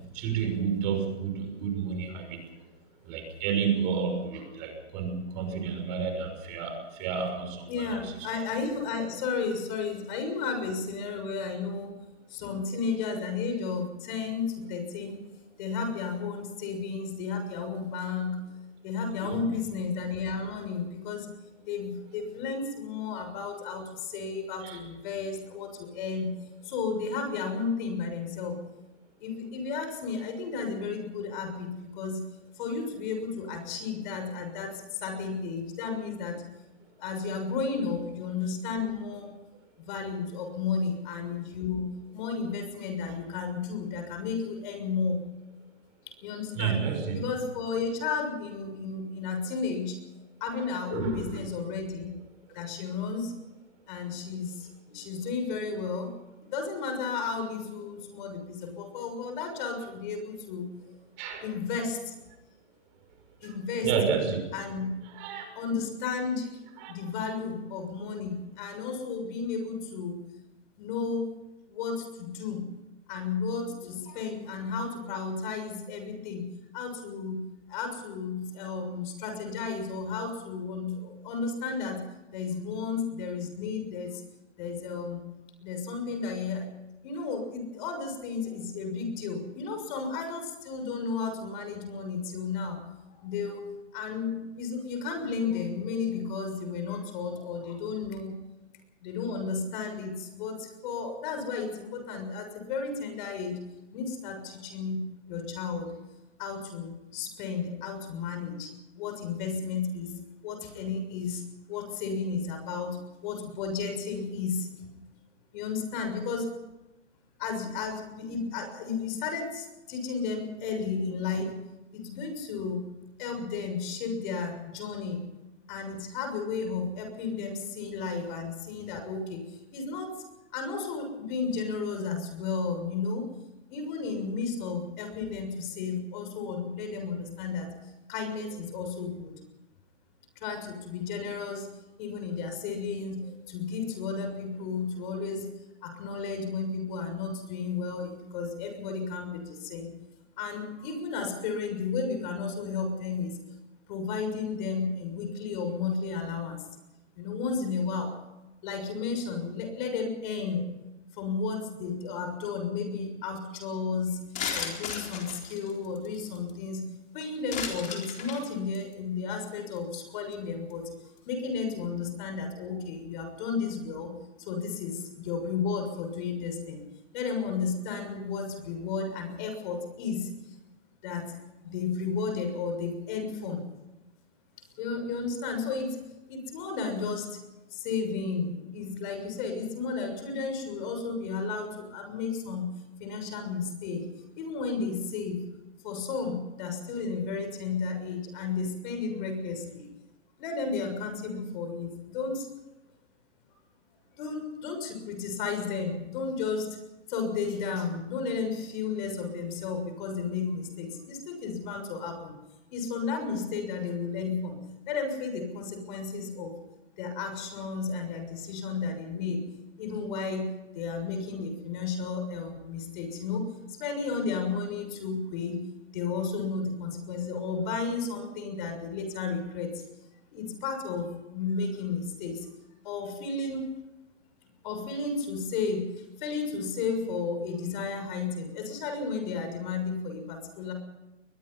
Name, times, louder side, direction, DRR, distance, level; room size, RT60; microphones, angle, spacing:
voice 1, 0.0-2.6 3.0-8.3 19.4-19.5 24.6-24.8 46.5-47.3 50.5-50.6 50.9-51.4 61.2-61.4 63.4-63.5 63.8-64.4 65.2-65.5 66.8-66.9, right 6 dB, 35° right, 5 dB, 6.0 m, -31 dB
voice 2, 7.7-11.9 12.3-15.2 15.6-18.5 18.8-21.3 21.6-26.3 26.6-28.6 29.2-32.2 32.6-36.4 37.0-39.3 39.8-45.2 46.2-46.8 47.1-50.0 50.4-52.1 52.5-53.3 53.9-56.1 56.5-60.7 61.4-62.1 63.4-63.9 64.5-64.9 65.5-66.5 66.9-70.2 70.8-71.3 71.7-72.6 73.1-76.5 76.7-82.0 82.3-84.2 84.6-85.2 85.6-86.7 87.0-92.8 93.2-93.6 93.9-98.4 99.0-103.6 103.9-105.9 106.4-108.7 109.0-110.1 110.4-111.4 111.7-114.9 115.5-116.5 117.4-121.5 121.9-122.8 123.2-125.2 125.7-130.2 130.5-133.3 133.7-137.7 138.1-139.3 140.4-141.7 142.0-145.5 145.8-149.9 150.4-153.4 153.9-156.6 157.1-158.1 158.6-160.7 161.1-164.3 164.5-166.8 167.1-170.8 171.2-174.1 174.4-176.8 177.1-180.5 181.0-181.4 181.6-183.6 184.8-186.0 186.3-187.4 187.7-194.1 194.4-195.4 195.8-199.9 200.4-202.5 204.1-206.7 207.1-212.3 212.7-214.6 214.9-216.5 217.0-219.5 219.8-220.5 220.7-225.6 225.9-229.8 230.3-232.5 232.8-233.7 234.6-240.7, left 5 dB, 40° left, 6 dB, 6.6 m, -33 dB
sound 1, 164.3-166.5 167.5-168.4 168.7-168.9 169.5-169.6 169.8-170.0 170.3-170.4, left 6 dB, 20° left, 4.1 m, -34 dB
22.0 x 22.0 x 5.6 m, 1.0 s
hypercardioid pair, 125°, 35 cm